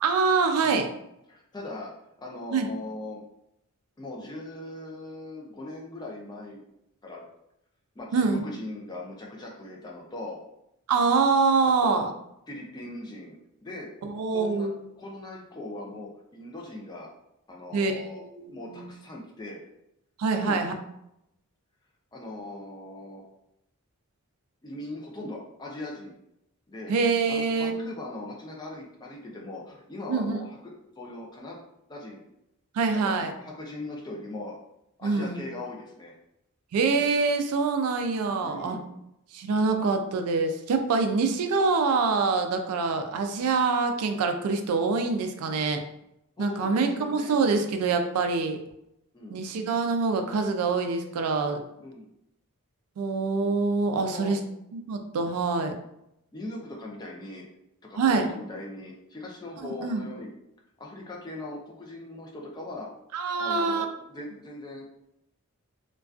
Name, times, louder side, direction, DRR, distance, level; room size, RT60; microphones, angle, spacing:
voice 1, 0.0-0.9 2.5-2.7 8.1-8.4 10.9-12.1 14.0-14.7 17.7-18.9 20.2-20.7 26.9-27.9 30.1-30.4 32.7-33.3 35.0-35.4 36.7-38.8 39.3-45.8 46.4-48.6 49.3-51.6 53.0-54.4 54.7-55.7 58.0-58.3 59.6-60.0 63.1-63.9, right 4 dB, 75° right, 5 dB, 0.3 m, -25 dB
voice 2, 1.3-1.9 2.2-3.2 4.0-6.6 7.0-7.2 8.0-10.4 11.8-12.0 12.5-13.9 14.3-14.7 15.0-17.1 17.5-19.6 20.3-20.6 22.1-23.2 24.6-26.1 26.7-26.9 27.3-31.6 31.9-32.2 33.0-34.6 35.0-36.1 38.4-38.9 46.4-47.8 49.1-49.4 51.8-52.1 54.0-54.3 56.3-57.5 57.8-60.3 60.8-62.9 63.4-64.9, left 2 dB, 20° left, -2 dB, 0.4 m, -40 dB
2.3 x 2.2 x 2.3 m, 0.81 s
head